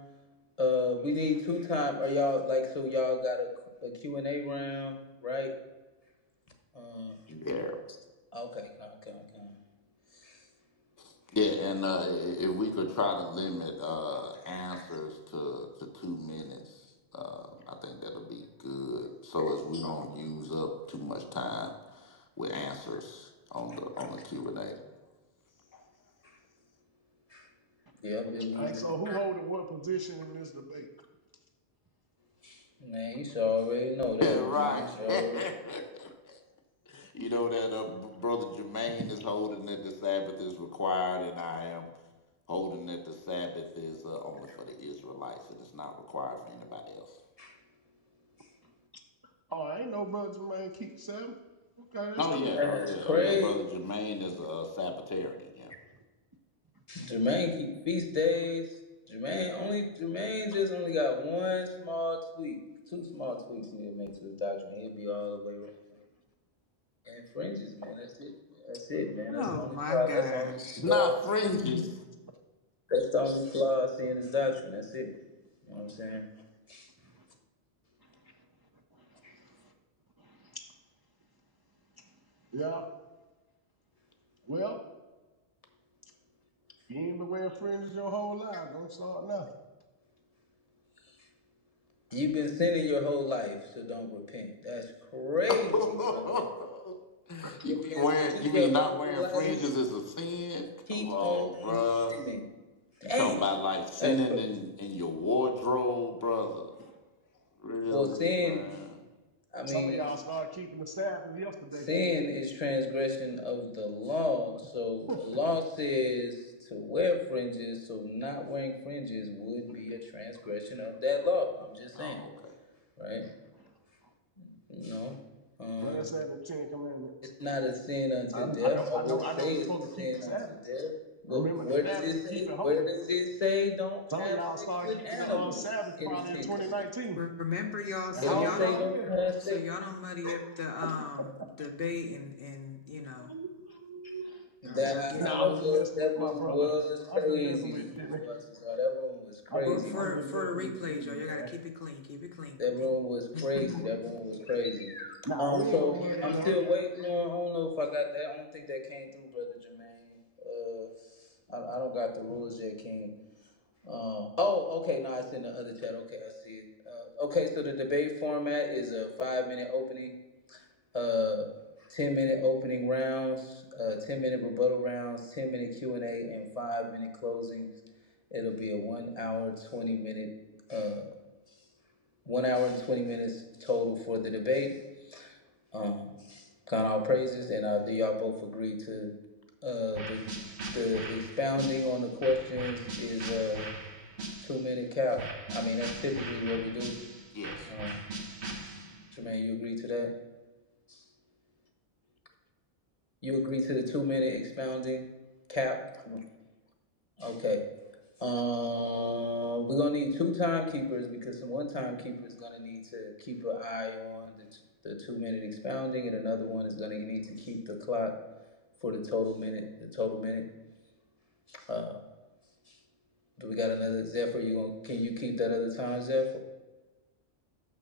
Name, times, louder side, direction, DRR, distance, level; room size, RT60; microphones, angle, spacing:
voice 1, 0.6-3.5 3.8-5.5 6.7-7.2 8.3-9.5 10.2-10.4 14.7-15.0 27.3-27.5 28.0-28.8 29.1-29.2 32.4-35.4 47.4-47.6 52.6-53.6 56.9-58.8 59.1-62.6 62.9-65.7 67.1-68.3 68.6-71.2 72.9-75.1 75.7-76.3 76.7-76.9 79.2-79.3 92.1-95.7 96.1-96.4 97.6-98.1 98.3-99.6 100.9-101.8 102.1-102.4 103.0-103.3 104.0-104.4 107.9-108.8 109.5-110.0 111.9-122.2 123.0-123.3 124.4-125.2 125.6-126.1 127.4-129.7 130.0-130.4 130.6-130.9 131.2-135.6 136.0-136.8 138.2-139.6 144.6-147.9 148.2-150.0 152.6-154.9 155.4-160.9 161.5-163.1 163.8-170.1 170.5-170.6 170.9-171.5 171.9-177.7 178.3-180.3 180.7-181.1 182.3-184.8 185.1-185.4 185.7-189.1 189.6-190.2 190.7-193.7 194.4-195.2 195.5-196.9 197.7-198.0 198.7-198.8 199.1-200.1 200.9-201.0 203.2-205.1 205.5-205.7 206.1-206.2 207.2-207.7 208.2-214.5 214.8-218.1 218.8-220.4 221.5-222.0 223.4-226.4, left 3 dB, 35° left, 5 dB, 1.1 m, -32 dB
voice 2, 7.3-7.8 11.3-16.9 17.1-24.8 25.7-25.8 34.2-36.4 36.9-41.9 42.5-47.1 52.2-55.7 70.8-71.8 95.5-97.0 97.3-102.2 103.0-106.7 107.6-108.9 122.0-122.5 197.3-197.7, left 3 dB, 20° left, 5 dB, 0.8 m, -33 dB
voice 3, 28.4-30.9 49.5-51.3 51.8-52.6 57.0-57.1 67.8-67.9 75.8-75.9 79.0-79.7 80.2-80.6 82.5-82.8 84.4-84.8 86.9-89.5 97.4-97.7 109.7-111.9 115.1-115.2 120.4-120.5 125.8-127.1 128.3-130.5 131.3-132.9 134.1-137.2 138.1-139.1 140.2-140.5 143.1-144.5 144.8-146.7 147.1-148.3 149.5-151.5 154.6-156.5, right 1 dB, 25° right, 3 dB, 0.5 m, -35 dB
voice 4, 69.3-70.8 71.5-71.9 137.1-138.8 139.4-141.3 141.6-143.3 144.6-145.6 149.7-152.9 153.3-153.8, left 5 dB, 60° left, 4 dB, 1.0 m, -36 dB
sound 1, 189.9-194.8 195.2-199.1, right 2 dB, 80° right, 1.5 m, -40 dB
6.5 x 6.5 x 5.6 m, 1.2 s
omnidirectional pair, 1.1 m